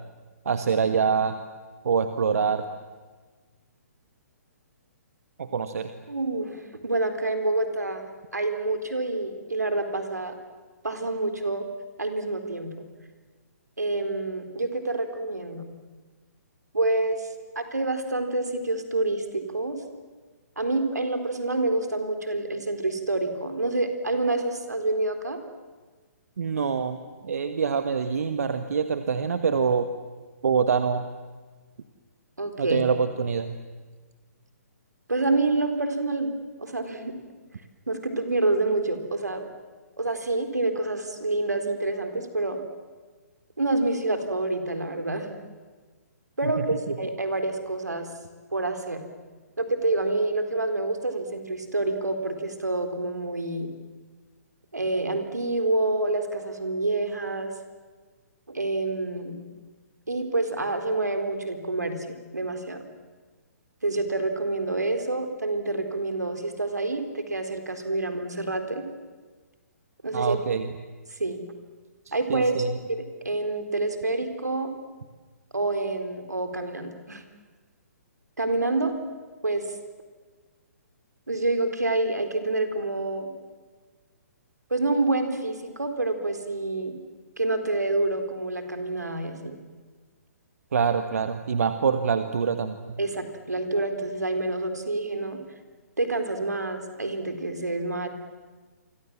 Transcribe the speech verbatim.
hacer allá o explorar o conocer? Uh, bueno, acá en Bogotá hay mucho y, y la verdad pasa, pasa mucho al mismo tiempo. Em, ¿yo qué te recomiendo? Pues acá hay bastantes sitios turísticos. A mí en lo personal me gusta mucho el, el centro histórico. No sé, ¿alguna vez has, has venido acá? No, he viajado a Medellín, Barranquilla, Cartagena, pero Bogotá no, Ok. no he tenido la oportunidad. Pues a mí en lo personal, o sea, no es que te pierdas de mucho. O sea, o sea, sí, tiene cosas lindas, interesantes, pero no es mi ciudad favorita, la verdad. Pero pues sí, hay, hay varias cosas por hacer. Lo que te digo, a mí lo que más me gusta es el centro histórico porque es todo como muy eh, antiguo, las casas son viejas, em, y pues ah, se mueve mucho el comercio, demasiado. Entonces yo te recomiendo eso, también te recomiendo, si estás ahí, te queda cerca subir a Monserrate. No sé Ah, ok. si... Sí. Ahí Sí, puedes sí. subir en telesférico o, en, o caminando. Caminando, pues, pues yo digo que hay, hay que tener como, pues no un buen físico, pero pues sí que no te dé duro como la caminada y así. Claro, claro. Y más por la altura también. Exacto, la altura, entonces hay menos oxígeno, te cansas más, hay gente que se desmaya.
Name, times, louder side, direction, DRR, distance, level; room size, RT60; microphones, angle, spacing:
voice 1, 0.4-1.4 1.8-2.7 5.4-5.9 26.4-27.0 27.2-29.9 30.4-31.1 32.6-33.6 46.4-46.8 70.1-70.7 72.0-72.8 90.7-93.0, right 6 dB, 60° right, 9 dB, 1.6 m, -25 dB
voice 2, 6.1-8.0 8.3-10.3 10.8-11.7 12.0-12.8 13.8-15.7 16.7-17.3 17.6-19.8 20.6-25.4 32.4-32.8 35.1-37.1 37.9-39.5 40.0-42.6 43.6-45.4 46.4-48.1 48.5-49.0 49.6-53.7 54.7-57.5 58.5-59.4 60.1-62.9 63.8-68.8 70.0-70.4 71.2-71.4 72.1-74.7 75.5-77.2 78.4-78.9 79.4-79.7 81.3-83.3 84.7-87.0 87.4-89.6 93.0-95.4 96.0-98.1, right 2 dB, 85° right, 7 dB, 4.1 m, -27 dB
29.0 x 25.0 x 7.5 m, 1.4 s
figure-of-eight pair, 130°, 9 cm